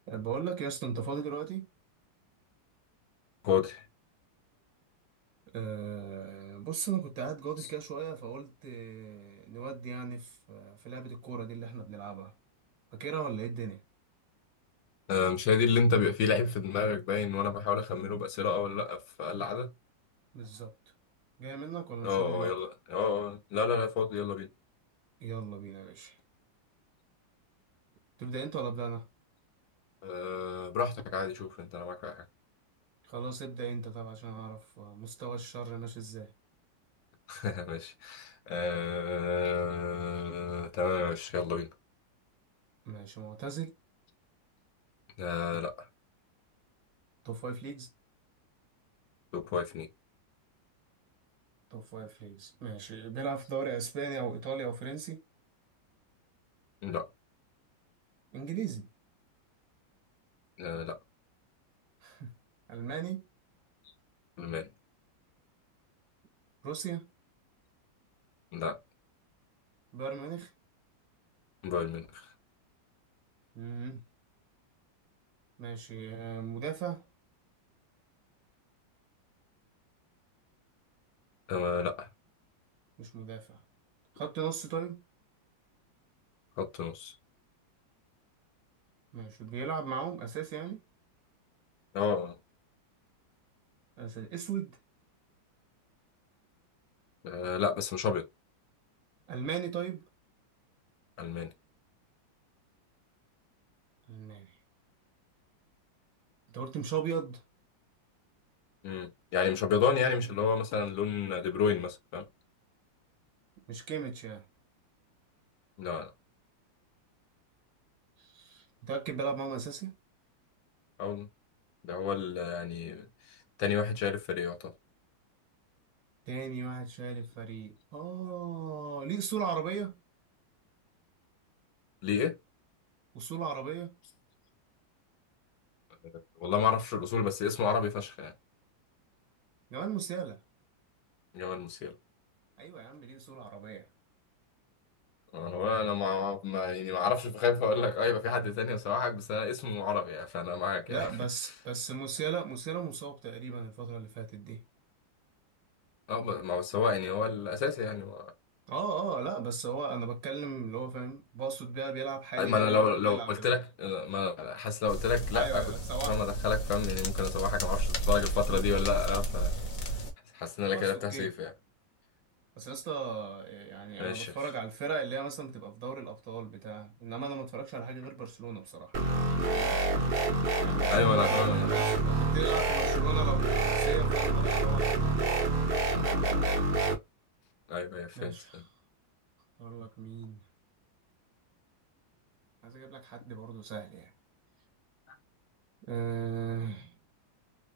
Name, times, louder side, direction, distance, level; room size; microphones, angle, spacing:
voice 1, 0.1-1.7 5.5-12.3 12.9-13.8 20.3-20.7 21.4-22.5 25.2-26.2 28.2-29.0 33.1-36.3 42.9-43.7 47.2-47.9 51.7-55.2 58.3-58.9 62.0-62.3 62.7-63.2 66.6-67.1 69.9-70.5 73.5-74.0 75.6-77.0 83.0-83.6 84.1-85.0 89.1-90.8 94.0-94.8 99.3-100.0 104.1-104.5 106.5-107.4 113.7-114.4 118.2-120.0 126.3-130.0 133.1-134.0 139.7-140.4 142.6-143.9 150.9-154.6 158.7-163.6 165.3-166.3 168.5-168.8 170.7-171.3 172.6-179.8 180.6-185.4 186.2-186.5 188.2-188.7 189.6-190.4 192.6-194.1 195.9-196.9, right 6 dB, 70° right, 1.6 m, -37 dB
voice 2, 3.4-3.9 7.6-7.7 15.1-19.7 22.0-24.5 30.0-32.2 37.3-41.7 45.2-45.9 49.3-49.9 56.8-57.1 60.6-61.0 64.4-64.7 68.5-68.8 71.6-72.3 81.5-82.1 86.6-87.1 91.9-92.4 97.2-98.3 101.2-101.5 108.8-112.3 115.8-116.1 121.0-121.3 121.8-123.1 123.6-124.7 132.0-132.4 136.4-138.3 141.3-141.9 145.3-151.6 156.1-158.3 162.4-169.6 170.3-171.5 174.0-174.6 180.9-182.6 187.7-188.6 195.1-195.2, left 6 dB, 80° left, 1.5 m, -31 dB
sound 1, 164.9-170.1, right 1 dB, 55° left, 1.1 m, -32 dB
sound 2, 178.9-186.9, right 3 dB, 55° right, 0.6 m, -27 dB
3.8 x 2.0 x 3.3 m
omnidirectional pair, 2.1 m